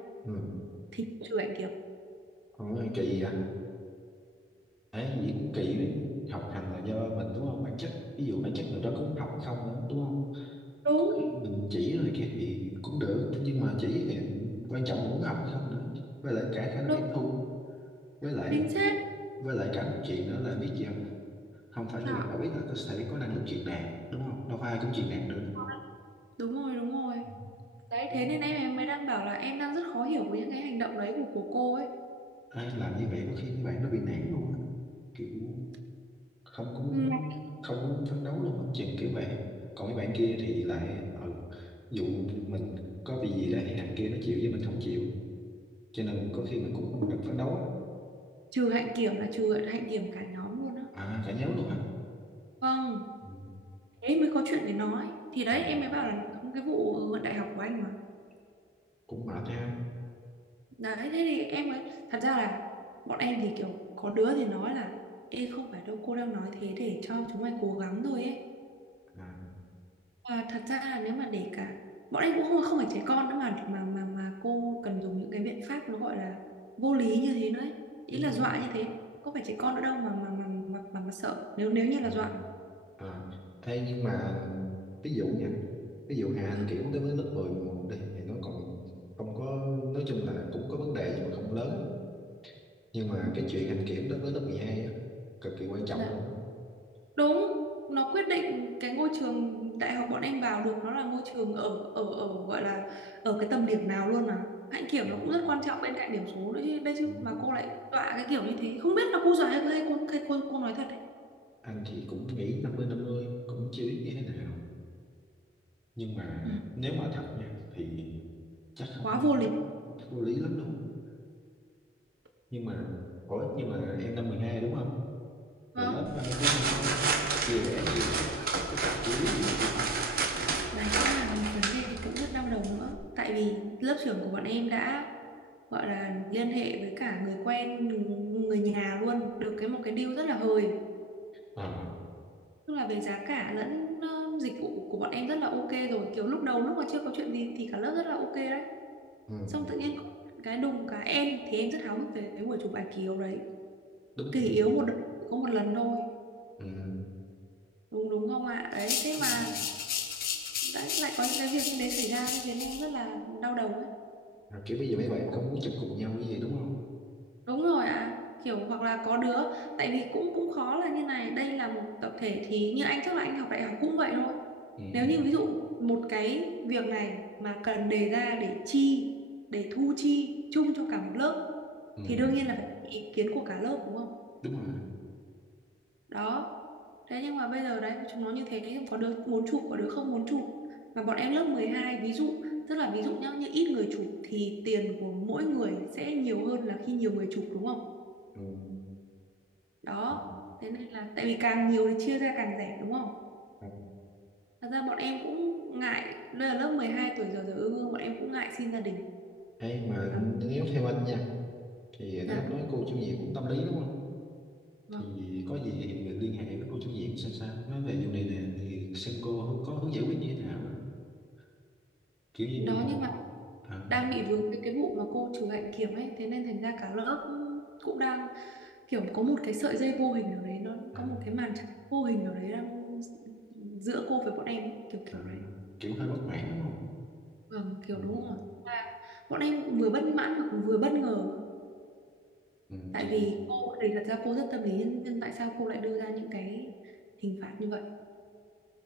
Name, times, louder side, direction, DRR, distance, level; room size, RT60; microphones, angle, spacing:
voice 1, 0.2-0.6 2.6-3.4 4.9-10.5 11.2-17.4 18.2-18.7 19.4-21.1 21.7-25.5 27.3-27.5 28.1-28.4 32.5-34.6 35.1-35.7 36.5-39.4 39.8-42.8 43.0-45.1 45.9-47.7 50.9-51.8 53.2-53.4 55.5-55.7 59.1-59.8 69.1-69.5 78.1-78.3 82.0-82.3 83.0-83.2 83.6-84.7 85.0-85.6 86.1-88.9 89.2-91.9 92.9-94.9 95.4-96.3 105.0-105.2 107.0-107.3 111.6-114.6 116.0-118.3 118.8-119.2 119.9-120.8 122.5-125.0 125.8-127.2 127.4-128.3 128.7-129.9 141.6-141.9 149.3-149.6 154.2-154.5 156.6-157.0 159.1-159.4 164.5-166.8 174.8-175.1 182.0-182.3 184.4-184.9 198.3-198.7 200.1-200.2 203.6-203.7 209.6-211.2 212.0-214.0 215.0-220.8 222.3-222.9 223.7-223.9 230.9-231.2 235.1-235.5 235.8-236.8 237.9-238.3 242.7-243.2, equal, ahead, -4 dB, 3.2 m, -34 dB
voice 2, 0.9-1.7 10.8-11.2 16.9-17.0 18.5-18.9 22.0-22.2 25.6-25.8 26.4-27.2 27.9-31.9 36.9-37.2 47.0-47.1 48.5-50.9 52.6-53.1 54.0-58.0 60.8-62.6 63.1-64.9 65.3-68.4 70.2-71.8 72.1-76.4 76.8-77.7 78.1-78.9 79.2-82.3 86.5-86.7 93.2-93.4 95.9-96.1 97.2-97.5 97.9-111.0 116.4-116.6 119.0-119.5 125.7-126.1 130.7-135.1 135.7-140.7 142.7-148.6 149.5-150.0 150.4-153.4 154.3-154.9 155.3-156.1 157.9-159.5 160.6-163.9 167.5-168.2 168.4-174.3 174.9-175.5 175.8-179.1 179.5-181.4 182.0-184.1 186.1-186.5 187.1-190.5 190.9-197.8 199.8-200.2 200.6-203.1 204.6-209.0 210.1-210.3 212.3-212.4 214.9-215.1 222.6-223.2 223.9-231.6 231.9-235.4 237.5-241.4 242.9-246.7 247.2-247.8, right 2 dB, 75° right, 6 dB, 1.0 m, -31 dB
sound 1, 126.1-132.9, right 4 dB, 55° right, 1.3 m, -31 dB
sound 2, 158.7-162.8, left 8 dB, 55° left, 1.6 m, -34 dB
18.5 x 18.0 x 4.0 m, 2.3 s
head